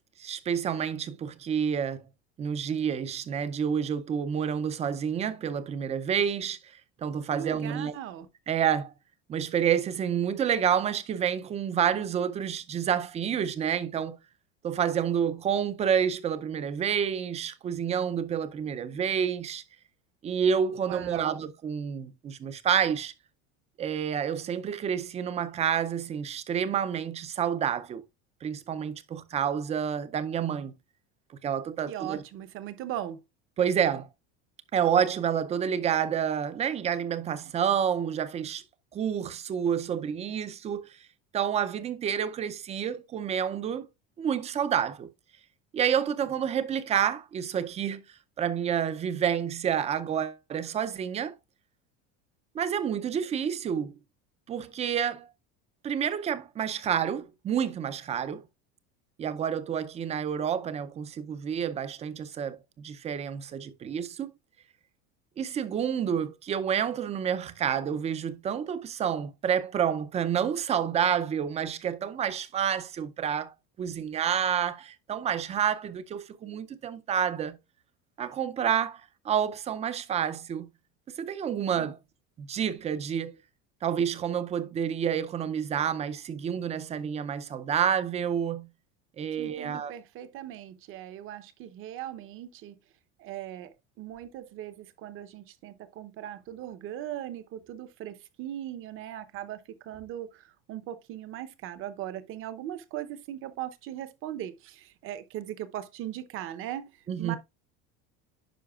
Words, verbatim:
Especialmente porque nos dias, né, de hoje eu tô morando sozinha pela primeira vez, então tô Que fazendo uma legal. é, uma experiência, assim, muito legal, mas que vem com vários outros desafios, né, então tô fazendo compras pela primeira vez, cozinhando pela primeira vez, e eu quando eu Uau. morava com os meus pais, eh, eu sempre cresci numa casa, assim, extremamente saudável, principalmente por causa da minha mãe, porque ela toda Que toda ótimo, isso é muito bom. Pois é, é ótimo, ela toda ligada, né, em alimentação, já fez curso sobre isso, então a vida inteira eu cresci comendo muito saudável. E aí eu tô tentando replicar isso aqui pra minha vivência agora sozinha mas é muito difícil, porque primeiro que é mais caro, muito mais caro, e agora eu tô aqui na Europa, né, eu consigo ver bastante essa diferença de preço. E segundo, que eu entro no mercado, eu vejo tanta opção pré-pronta, não saudável, mas que é tão mais fácil pra cozinhar, tão mais rápido, que eu fico muito tentada a comprar a opção mais fácil. Você tem alguma dica de, talvez, como eu poderia economizar, mas seguindo nessa linha mais saudável? Te Eh entendo perfeitamente. É, eu acho que realmente, eh, muitas vezes quando a gente tenta comprar tudo orgânico, tudo fresquinho, né, acaba ficando um pouquinho mais caro. Agora tem algumas coisas, sim, que eu posso te responder, eh, quer dizer, que eu posso te indicar, né, ma Uhum.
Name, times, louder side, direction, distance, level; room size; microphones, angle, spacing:
voice 1, 0.2-2.0 2.4-8.0 8.5-8.9 9.3-14.2 14.6-19.6 20.2-23.1 23.8-28.0 28.4-30.7 31.4-32.2 33.6-34.1 34.7-38.6 38.9-41.0 41.3-43.9 44.2-45.1 45.7-48.0 48.4-51.3 52.5-54.0 54.5-55.3 55.8-58.4 59.2-64.3 65.4-77.6 78.2-80.7 81.2-82.0 82.4-83.4 83.8-88.7 89.2-89.9 107.1-107.4, right 8 dB, 20° right, 0.5 m, -29 dB
voice 2, 7.3-8.3 20.8-21.4 31.9-33.2 81.8-81.9 89.4-92.8 93.2-99.6 99.9-106.9 107.2-107.4, right 11 dB, 40° right, 0.8 m, -39 dB
10.0 x 5.5 x 2.4 m
cardioid pair, 155°, 32 cm